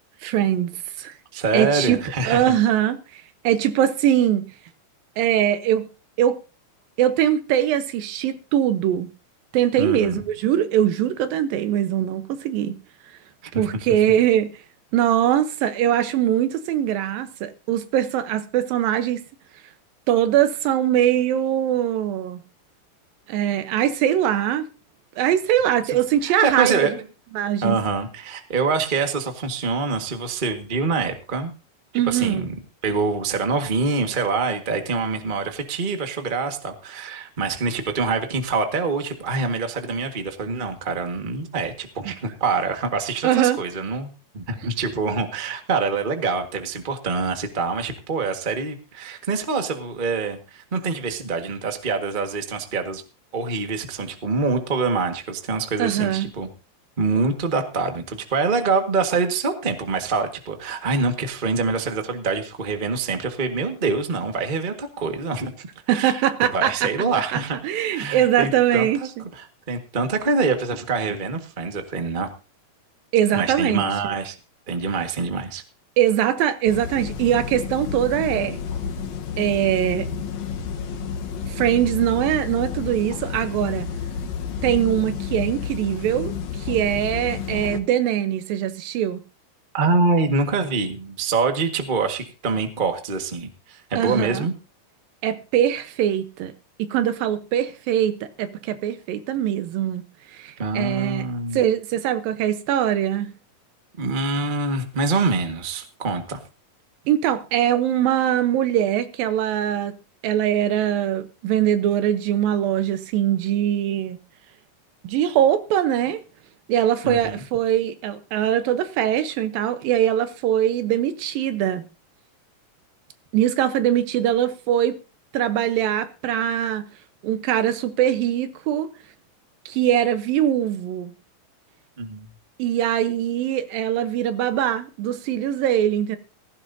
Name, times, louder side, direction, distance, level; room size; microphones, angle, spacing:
voice 1, 0.2-0.7 1.0-1.1 1.5-4.4 5.2-5.9 6.2-6.4 7.0-9.1 9.5-12.7 13.5-14.5 14.9-19.2 20.1-22.4 23.3-24.7 25.2-26.9 27.3-27.8 31.9-32.5 42.1-42.2 43.2-43.6 55.8-56.3 65.9-66.9 67.3-69.0 73.1-74.1 76.0-78.6 79.4-80.1 81.5-83.9 84.6-89.2 94.0-94.5 95.2-96.5 96.8-100.0 100.4-101.3 101.5-103.3 107.1-110.0 110.2-114.2 115.0-116.2 116.7-121.8 123.3-125.0 125.3-126.9 127.2-128.9 129.7-131.1 132.6-136.2, right 11 dB, 90° right, 2.8 m, -22 dB
voice 2, 1.3-2.5 9.8-10.2 13.5-13.6 26.4-26.9 27.6-31.5 32.0-32.5 32.8-44.1 44.3-53.0 53.3-56.5 57.0-67.6 67.9-72.3 73.3-74.3 74.7-75.6 89.7-94.5 100.6-101.6 104.0-106.4 117.0-117.4 132.0-132.3, right 4 dB, 40° right, 0.6 m, -25 dB
sound 1, 76.7-87.8, left 7 dB, 60° left, 2.1 m, -30 dB
16.5 x 15.5 x 2.7 m
omnidirectional pair, 4.0 m